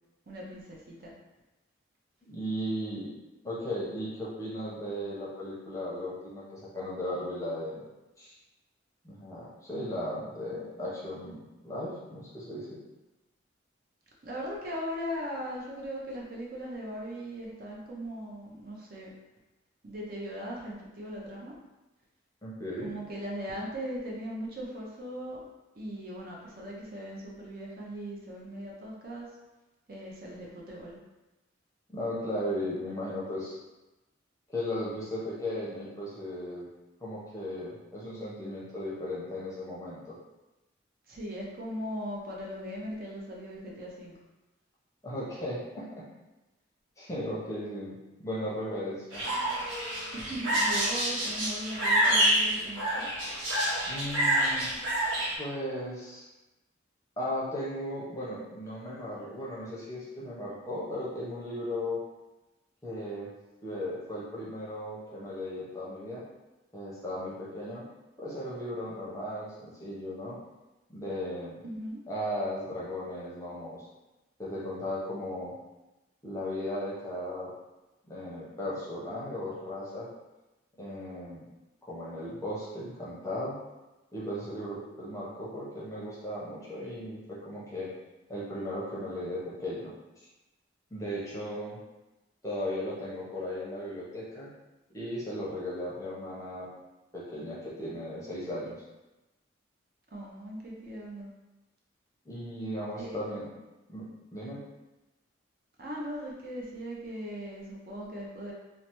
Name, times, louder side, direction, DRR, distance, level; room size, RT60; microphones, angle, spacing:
voice 1, 0.3-1.1 14.2-19.1 19.8-21.6 22.8-25.4 25.7-29.3 29.9-31.0 41.1-44.1 50.1-53.1 71.6-72.0 100.1-101.3 102.9-103.2 105.8-108.5, equal, 45° right, -3 dB, 0.5 m, -39 dB
voice 2, 2.3-3.1 3.4-7.8 8.2-8.3 9.0-12.8 22.4-22.9 31.9-33.5 34.5-36.7 37.0-40.1 45.0-45.9 47.0-49.2 53.9-54.7 55.4-56.2 57.2-62.0 62.8-63.3 63.6-66.2 66.7-67.8 68.2-70.4 70.9-71.6 72.1-73.8 74.4-75.5 76.2-77.5 78.1-80.1 80.8-81.4 81.9-83.6 84.1-87.9 88.3-89.9 90.9-91.8 92.4-94.5 94.9-96.7 97.1-98.8 102.3-103.5 103.9-104.6, left 1 dB, 15° left, -7 dB, 0.6 m, -36 dB
sound 1, 49.1-55.3, right 1 dB, 75° right, 0.9 m, -27 dB
3.1 x 2.0 x 2.9 m, 1.0 s
head